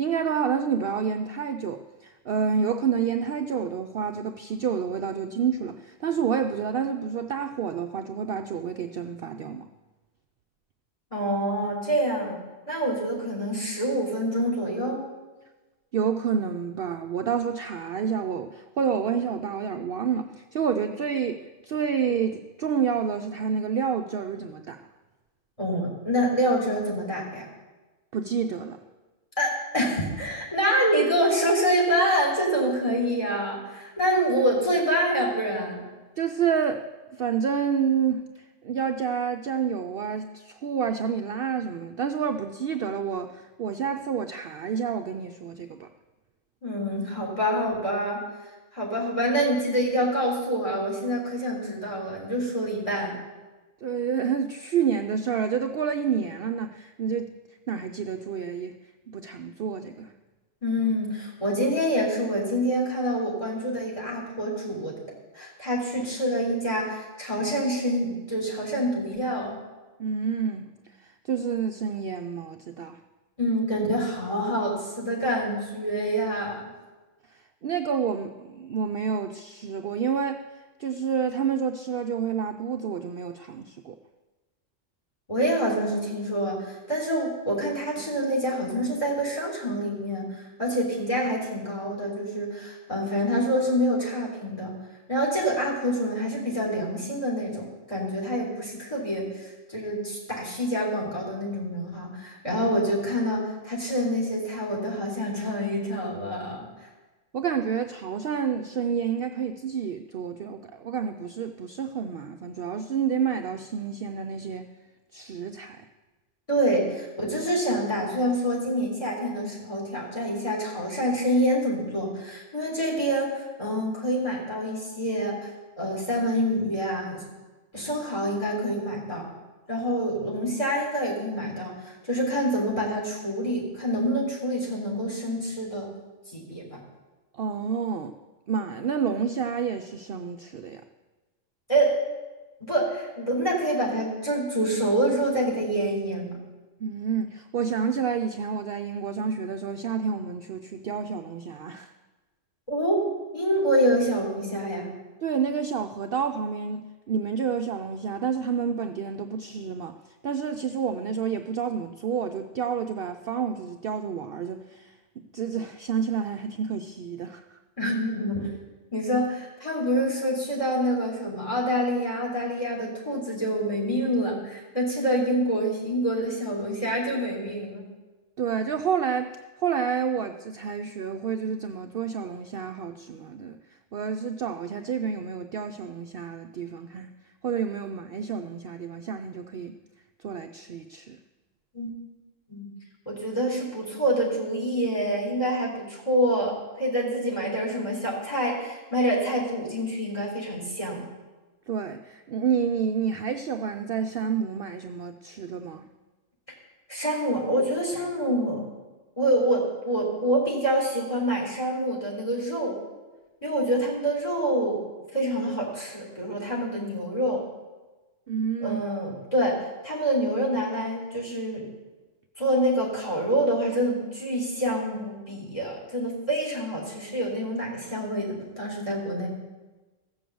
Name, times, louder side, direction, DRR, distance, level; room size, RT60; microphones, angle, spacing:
voice 1, 0.0-9.7 15.9-24.8 28.1-28.8 36.2-45.9 53.8-57.4 57.7-58.7 59.1-60.1 70.0-70.7 71.0-73.0 77.3-80.5 80.8-84.0 107.3-114.7 115.1-115.8 137.3-138.2 138.5-140.8 146.8-151.9 155.2-160.0 160.2-165.0 165.3-167.6 178.4-179.4 179.6-183.6 183.9-187.1 187.4-189.8 190.2-191.2 201.7-205.9 218.3-218.8, right 7 dB, 60° right, 7 dB, 0.7 m, -29 dB
voice 2, 11.1-12.4 12.7-15.1 25.6-27.5 29.4-35.8 46.6-48.2 48.7-53.2 60.6-65.0 65.3-69.6 73.4-76.7 85.3-94.7 95.1-106.7 116.5-125.5 125.8-127.2 127.7-129.3 129.7-135.9 136.3-136.8 141.7-142.0 142.6-146.4 152.7-153.1 153.3-154.9 167.8-168.5 168.9-177.9 191.7-191.9 192.5-192.7 193.1-201.0 206.9-208.7 209.2-212.8 213.4-214.8 215.1-217.4 218.6-221.7 222.4-229.3, equal, 25° left, -2 dB, 3.8 m, -26 dB
15.0 x 6.9 x 7.6 m, 1.2 s
omnidirectional pair, 1.3 m